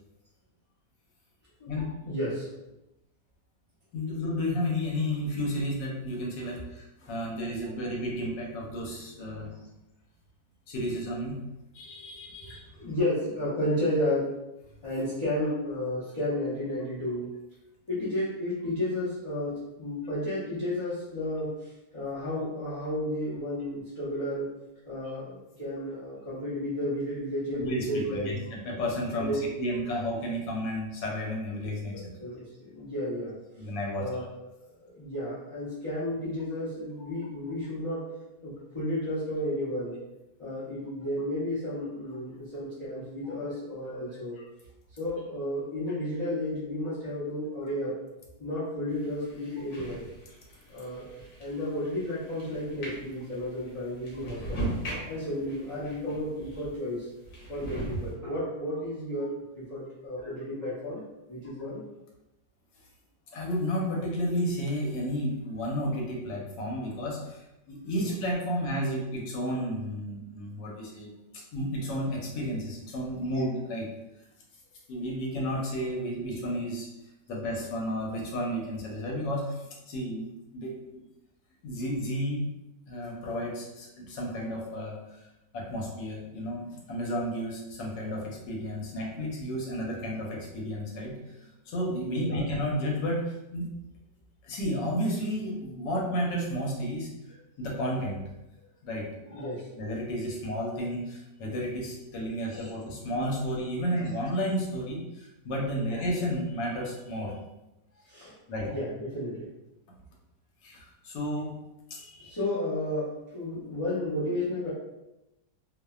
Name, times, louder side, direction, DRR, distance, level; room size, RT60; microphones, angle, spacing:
voice 1, 2.0-2.5 12.8-14.3 14.8-17.3 17.9-24.5 24.9-28.4 29.1-29.9 32.2-33.4 34.0-34.3 34.8-38.0 38.4-40.0 40.4-44.4 44.9-48.0 48.4-50.0 50.7-51.1 51.4-54.7 55.1-57.1 57.5-61.0 61.3-61.8 67.9-68.0 92.1-92.3 99.3-99.7 105.8-105.9 108.1-109.5 112.2-114.7, left 1 dB, 50° left, -12 dB, 0.4 m, -32 dB
voice 2, 3.9-9.7 10.7-11.4 11.7-12.9 27.6-32.1 33.6-34.1 37.0-37.1 43.3-43.4 44.4-44.5 60.2-60.3 63.3-71.1 71.5-73.9 74.9-76.9 77.3-80.3 80.5-81.0 81.6-82.4 82.9-85.3 85.5-93.7 94.4-98.2 98.8-107.3 108.5-108.7 110.6-111.5 111.9-112.4, equal, 85° left, -2 dB, 1.3 m, -32 dB
sound 1, 48.9-56.8 57.2-58.1, right 1 dB, 65° left, 1.2 m, -39 dB
2.9 x 2.1 x 2.3 m, 0.94 s
omnidirectional pair, 1.9 m